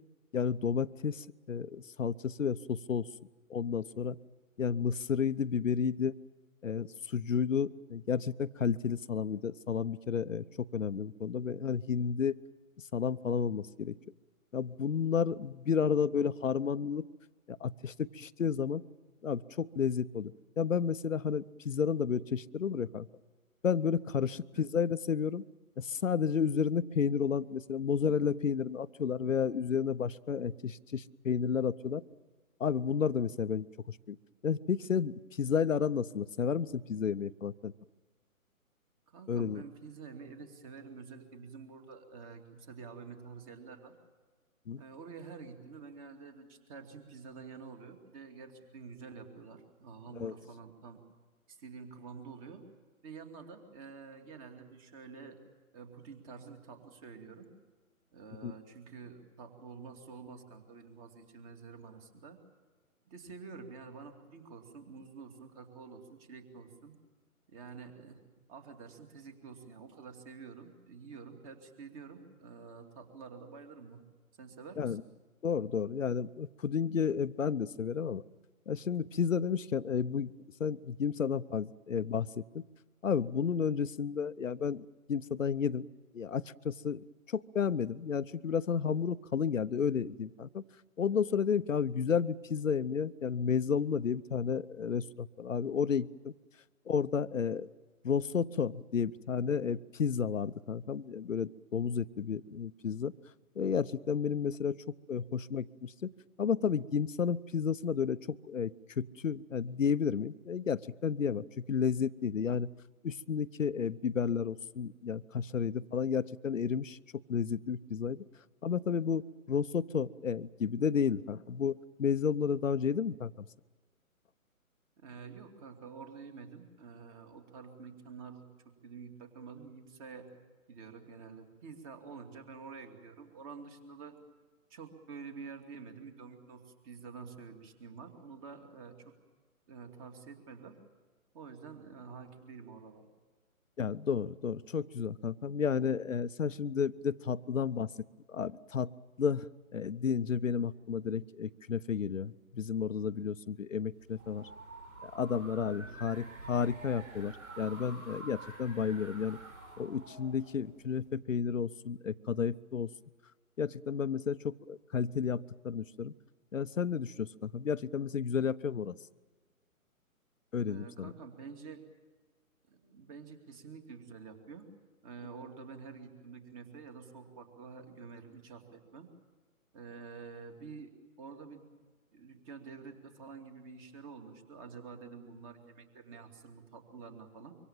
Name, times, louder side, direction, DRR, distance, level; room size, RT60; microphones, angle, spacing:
voice 1, 0.3-3.1 3.5-4.2 4.6-6.1 6.6-12.3 12.9-13.9 14.5-17.0 17.5-18.8 19.2-23.1 23.6-25.4 25.8-32.0 32.6-34.2 34.4-37.7 39.3-39.6 44.7-44.8 50.2-50.3 58.4-58.5 74.8-75.0 75.4-78.2 78.7-80.3 80.6-82.6 83.0-85.9 86.1-87.0 87.3-90.6 91.0-96.3 96.9-97.7 98.0-103.1 103.6-104.8 105.1-106.1 106.4-112.7 113.0-117.0 117.3-118.2 118.6-119.2 119.5-123.5 143.8-147.9 148.3-148.9 149.2-149.5 149.7-154.5 155.0-159.4 159.8-162.9 163.6-166.1 166.5-168.9 170.5-171.1, left 7 dB, 60° left, 15 dB, 0.9 m, -32 dB
voice 2, 39.1-43.9 44.8-51.0 51.5-52.6 53.0-55.4 55.7-57.5 58.1-62.4 63.1-66.9 67.5-68.2 68.5-74.0 74.4-75.0 125.0-130.3 130.7-134.1 134.7-138.9 139.7-140.7 141.3-143.0 155.7-156.2 170.7-171.8 172.7-174.7 175.0-179.1 179.7-180.9 181.2-181.7 182.1-187.5, right 5 dB, 25° right, 6 dB, 2.6 m, -48 dB
sound 1, 153.9-161.1, right 2 dB, 75° right, 5.7 m, -49 dB
25.5 x 24.5 x 7.4 m, 1.3 s
figure-of-eight pair, 140°, 43 cm